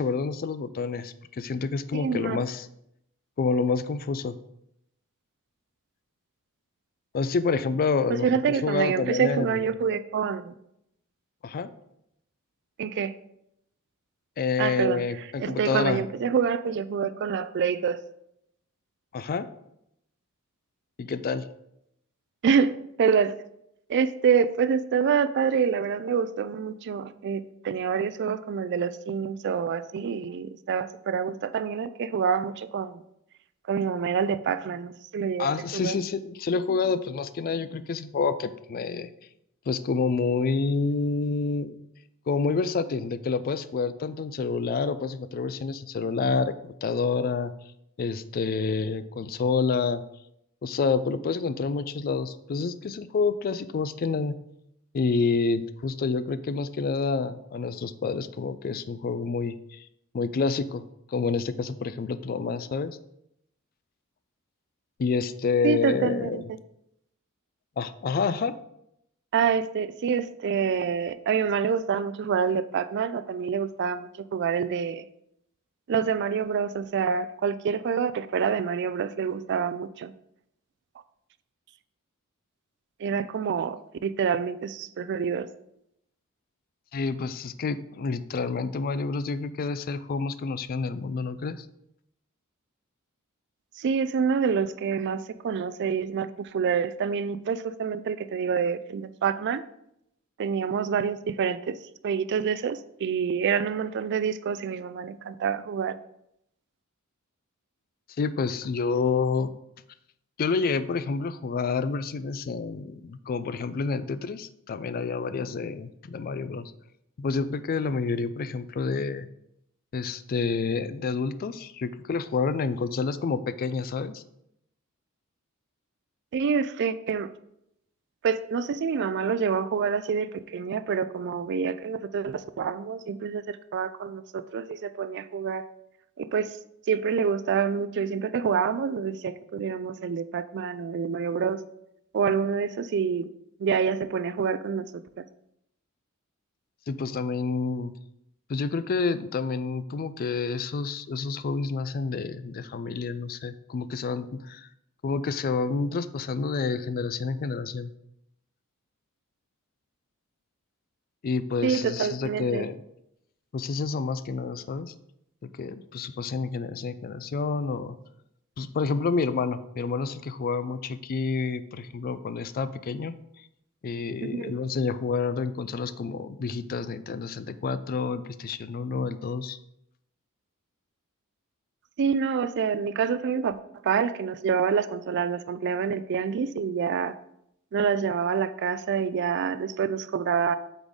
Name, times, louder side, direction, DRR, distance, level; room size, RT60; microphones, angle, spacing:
voice 1, 0.0-2.7 3.4-4.4 7.1-8.3 8.6-9.6 11.4-11.7 14.4-16.0 19.1-19.5 21.0-21.4 35.4-39.1 39.7-41.8 42.3-47.5 48.0-50.0 50.6-54.4 54.9-59.9 60.1-60.8 61.1-63.0 65.0-66.4 67.8-68.5 86.9-91.7 108.2-109.5 110.4-116.7 117.2-119.3 119.9-124.2 146.9-147.9 148.5-154.7 155.0-157.9 161.2-162.8 163.5-164.9 165.6-167.9 168.6-173.1 173.8-179.6, left 4 dB, 40° left, 13 dB, 0.3 m, -28 dB
voice 2, 1.9-2.4 8.1-10.5 12.8-13.1 14.6-15.0 15.4-18.0 22.4-23.3 23.9-33.0 33.7-35.9 65.6-66.4 69.3-75.0 75.9-80.1 83.0-85.5 93.8-99.6 100.4-101.8 102.0-106.0 126.3-127.3 128.2-135.6 136.2-136.6 136.9-141.6 142.1-143.3 143.6-144.9 145.2-145.3 161.6-162.7 174.2-174.5 182.0-183.6 183.8-187.1 187.7-190.6, right 6 dB, 55° right, 14 dB, 0.3 m, -27 dB
8.1 x 4.0 x 3.6 m, 0.78 s
head